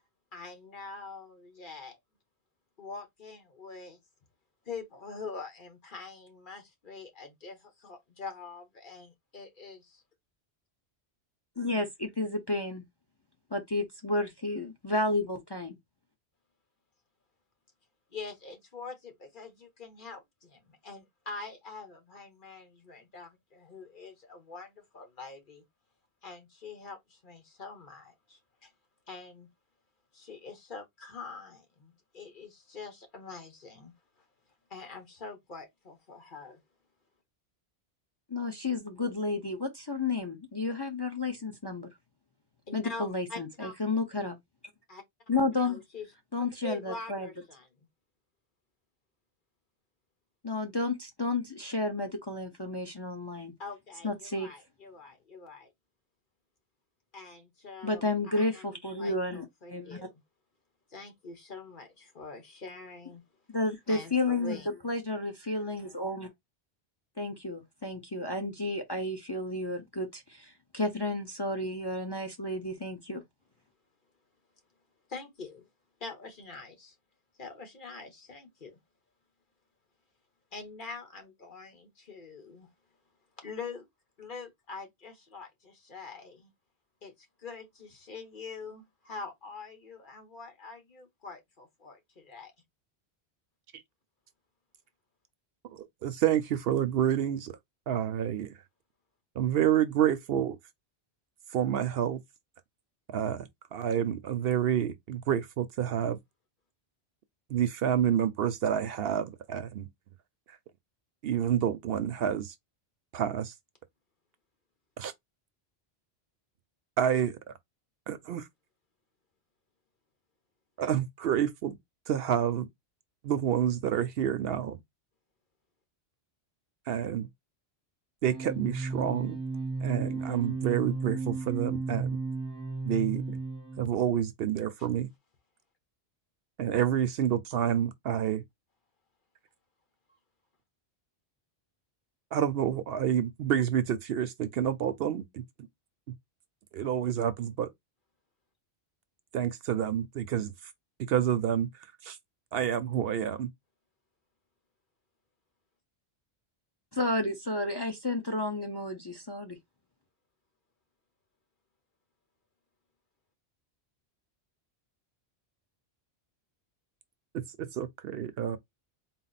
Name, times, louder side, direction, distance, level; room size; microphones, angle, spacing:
voice 1, 0.3-2.0 2.8-4.0 4.7-10.0 18.1-25.6 26.2-28.7 29.1-29.5 30.1-33.9 34.7-36.6 42.7-43.7 44.9-45.0 45.6-46.1 46.6-47.9 53.6-55.7 57.1-60.1 60.9-63.2 63.9-64.7 75.1-75.7 76.0-76.9 77.4-78.8 80.5-82.7 83.4-83.8 84.2-86.5 87.0-92.5, left 4 dB, 50° left, 1.3 m, -45 dB
voice 2, 11.6-12.8 13.5-15.8 38.3-41.9 42.7-44.4 45.3-45.8 46.3-47.3 50.4-53.5 54.0-54.5 57.8-60.0 63.5-66.3 67.2-73.2 156.9-159.6, left 2 dB, 30° left, 0.6 m, -32 dB
voice 3, 95.7-97.6 97.9-98.6 99.4-100.6 101.5-102.2 103.1-106.2 107.5-109.9 111.2-112.5 113.1-113.5 115.0-115.1 117.0-117.4 118.1-118.5 120.8-121.8 122.1-122.7 123.2-124.8 126.9-127.3 128.2-129.4 129.8-132.2 132.8-133.4 133.8-135.1 136.6-138.4 142.3-145.4 146.7-147.7 149.3-150.5 151.0-151.7 152.0-152.2 152.5-153.5 167.3-168.6, right 9 dB, 70° right, 0.7 m, -28 dB
sound 1, 128.3-133.9, right 3 dB, 20° right, 0.8 m, -34 dB
4.2 x 2.0 x 4.0 m
omnidirectional pair, 1.1 m